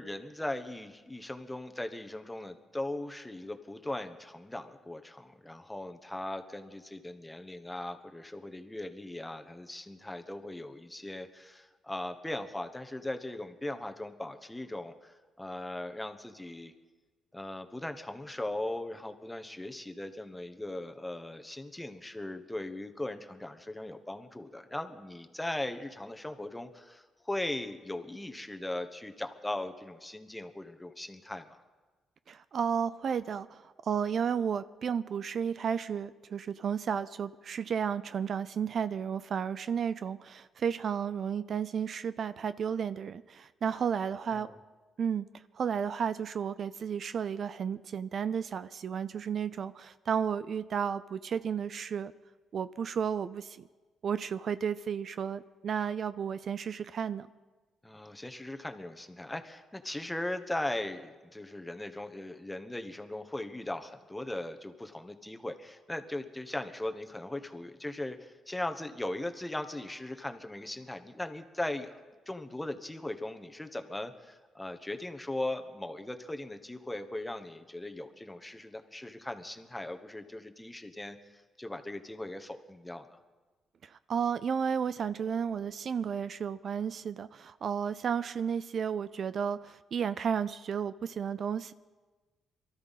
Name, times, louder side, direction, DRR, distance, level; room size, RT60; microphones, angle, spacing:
voice 1, 0.0-16.7 17.3-31.6 44.3-44.6 57.8-71.9 72.3-83.2, left 1 dB, 10° left, 7 dB, 1.1 m, -39 dB
voice 2, 32.3-44.5 45.0-45.3 45.5-52.1 52.5-53.6 54.0-57.3 83.8-91.7, right 7 dB, 55° right, 14 dB, 0.5 m, -33 dB
23.0 x 13.0 x 4.2 m, 1.3 s
cardioid pair, 90°, 0 cm